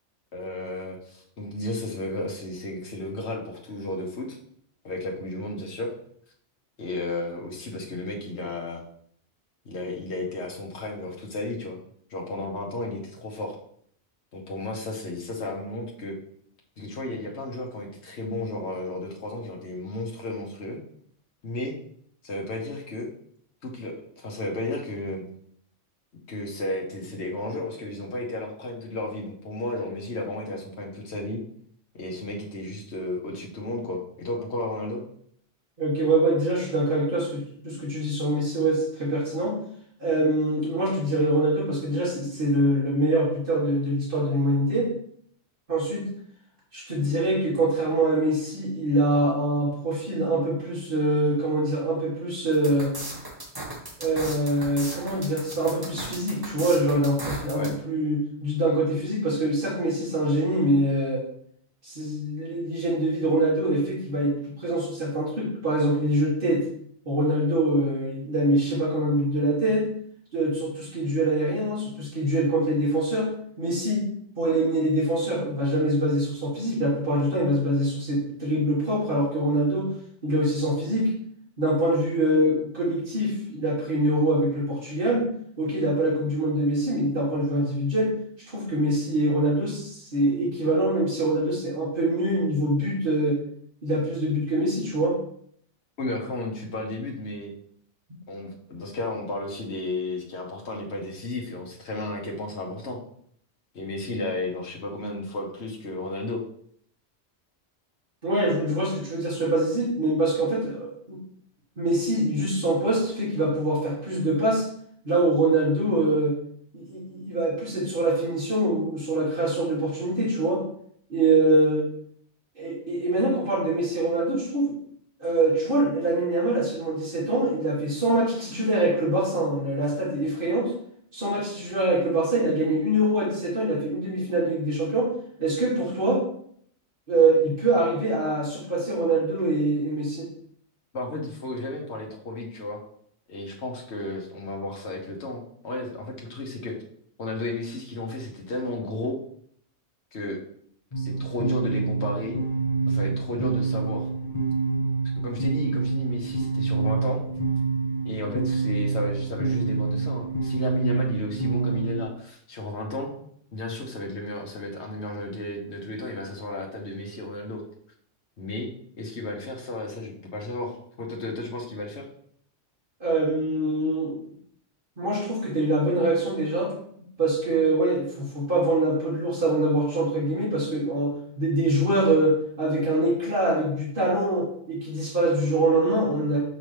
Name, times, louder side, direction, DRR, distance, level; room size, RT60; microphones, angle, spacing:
voice 1, 0.3-4.4 4.8-5.9 6.8-8.8 9.6-11.8 12.1-13.6 14.3-16.1 16.8-20.8 21.4-21.7 22.2-23.1 23.6-25.2 26.3-31.4 31.9-35.0 57.5-57.7 96.0-97.5 98.3-103.0 103.7-106.4 140.9-142.8 143.3-146.7 147.2-149.2 150.1-150.4 151.0-152.4 152.9-154.1 155.2-157.2 158.0-163.1 163.5-167.6 168.4-168.7 169.0-172.1, left 2 dB, 70° left, -1 dB, 1.4 m, -33 dB
voice 2, 35.8-39.6 40.0-44.9 45.7-46.1 46.7-52.9 54.0-61.2 61.8-66.6 67.1-69.9 70.3-74.1 74.4-79.9 80.2-81.1 81.6-85.3 85.6-88.1 88.5-93.4 93.8-95.2 108.2-111.2 111.8-114.7 115.0-116.4 116.7-120.6 121.1-121.9 122.6-124.7 125.2-130.7 131.1-135.1 135.4-136.2 137.1-140.3 173.0-174.2 175.0-176.7 177.2-186.4, right 1 dB, 50° right, -5 dB, 2.0 m, -24 dB
sound 1, 52.5-57.7, right 1 dB, 20° right, 1.2 m, -36 dB
sound 2, 150.9-162.0, right 4 dB, 30° left, 1.0 m, -26 dB
5.9 x 5.2 x 3.3 m, 0.65 s
omnidirectional pair, 1.2 m